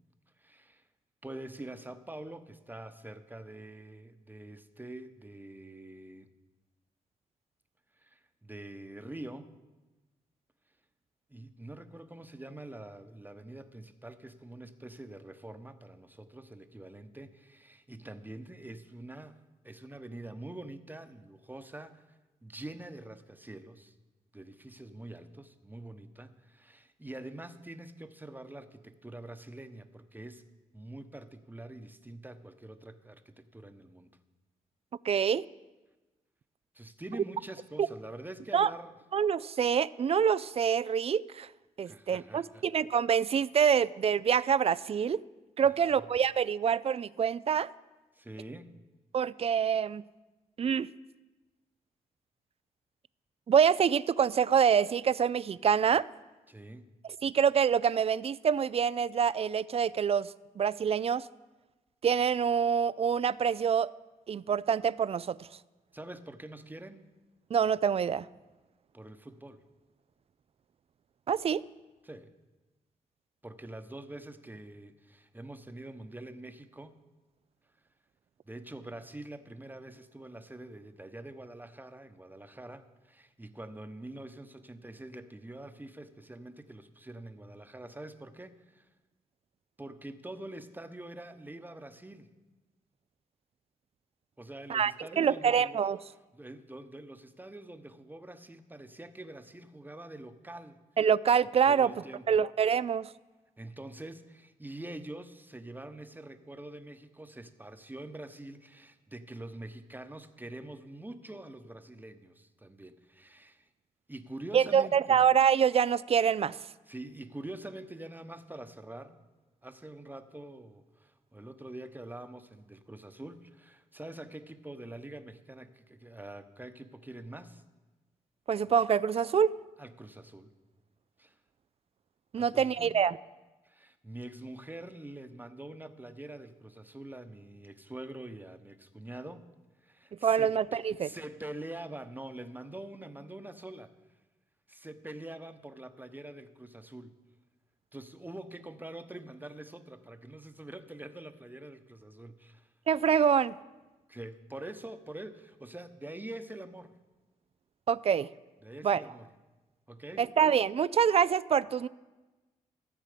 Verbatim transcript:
Puedes ir a Sao Paulo, que está cerca de, de este, de, de Río, y no recuerdo cómo se llama la, la avenida principal, que es como una especie de Reforma para nosotros, el equivalente, y también es una, es una avenida muy bonita, lujosa, llena de rascacielos, de edificios muy altos, muy bonita, y además tienes que observar la arquitectura brasileña, porque es muy particular y distinta a cualquier otra arquitectura en el mundo. Ok. Entonces tiene muchas cosas, la verdad es que no, hablar... no lo sé, no lo sé, Rick, este, no sé si me convenciste de, del viaje a Brasil, creo que lo voy a averiguar por mi cuenta, sí, porque mmm, voy a seguir tu consejo de decir que soy mexicana, sí, sí, creo que lo que me vendiste muy bien es la, el hecho de que los brasileños tienen un, un aprecio importante por nosotros. ¿Sabes por qué nos quieren? No, no tengo idea. Por el fútbol. ¿Ah, sí? Sí. Porque las dos veces que hemos tenido Mundial en México, de hecho Brasil la primera vez estuvo en la sede de, de allá de Guadalajara, en Guadalajara, y cuando en mil novecientos ochenta y seis le pidió a FIFA especialmente que los pusieran en Guadalajara. ¿Sabes por qué? Porque todo el estadio era, le iba a Brasil. O sea, ah, es que lo queremos. Donde, los estadios donde jugó Brasil parecía que Brasil jugaba de local. El local, claro, pues porque lo queremos. Entonces, y ellos se llevaron ese recuerdo de México, se esparció en Brasil de que los mexicanos queremos mucho a los brasileños también. Y curiosamente... Y entonces ahora ellos ya nos quieren más. Sí, y curiosamente ya nada más para cerrar, hace un rato, o el otro día que hablábamos en, del Cruz Azul, ¿sabes a qué equipo de la Liga Mexicana, a qué equipo quieren más? Pues supongo que al Cruz Azul. Al Cruz Azul. No al tenía Cruz Azul. idea. Mi exmujer les mandó una playera del Cruz Azul a mi exsuegro y a mi excuñado. Y fueron se, los más felices. Se peleaban, no, les mandó una, mandó una sola. Se peleaban por la playera del Cruz Azul. Entonces hubo que comprar otra y mandarles otra para que no se estuvieran peleando la playera del Cruz Azul. ¡Qué fregón! Sí, por eso, por eso, o sea, de ahí es el amor. Ok, de ahí es bueno, el amor. ¿Okay? Está bien. Muchas gracias por tus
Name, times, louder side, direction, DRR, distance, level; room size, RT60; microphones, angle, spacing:
voice 1, 0.4-0.8 1.2-6.3 8.0-9.5 11.3-19.4 19.6-22.0 22.4-23.9 24.3-30.5 30.7-34.2 36.7-38.9 41.8-42.6 45.6-46.1 48.1-48.7 56.5-56.8 65.9-67.1 68.9-69.6 72.0-72.3 73.4-76.9 78.4-88.9 89.8-92.3 94.4-95.8 96.3-100.8 101.7-102.4 103.6-113.7 114.1-115.2 116.9-119.2 119.6-127.6 129.8-130.5 131.2-131.3 132.3-132.9 133.6-139.5 139.8-140.5 141.0-143.9 144.7-147.2 147.9-152.7 154.1-156.9 158.6-159.3 159.9-160.3, right 1 dB, 10° right, 9 dB, 1.0 m, -45 dB
voice 2, 35.0-35.4 38.5-38.7 39.1-41.5 41.8-45.2 45.6-47.7 49.1-50.0 50.6-50.9 53.5-56.1 57.2-60.3 60.6-61.3 62.0-63.9 64.3-65.4 67.5-68.3 71.3-71.6 94.7-96.0 101.0-101.9 102.3-103.1 114.5-116.6 128.5-129.5 132.3-133.2 140.2-141.1 152.9-153.5 157.9-158.3 158.8-159.0 160.2-161.9, right 7 dB, 40° right, 19 dB, 0.4 m, -26 dB
14.0 x 7.3 x 5.1 m, 1.1 s
supercardioid pair, 45°, 16 cm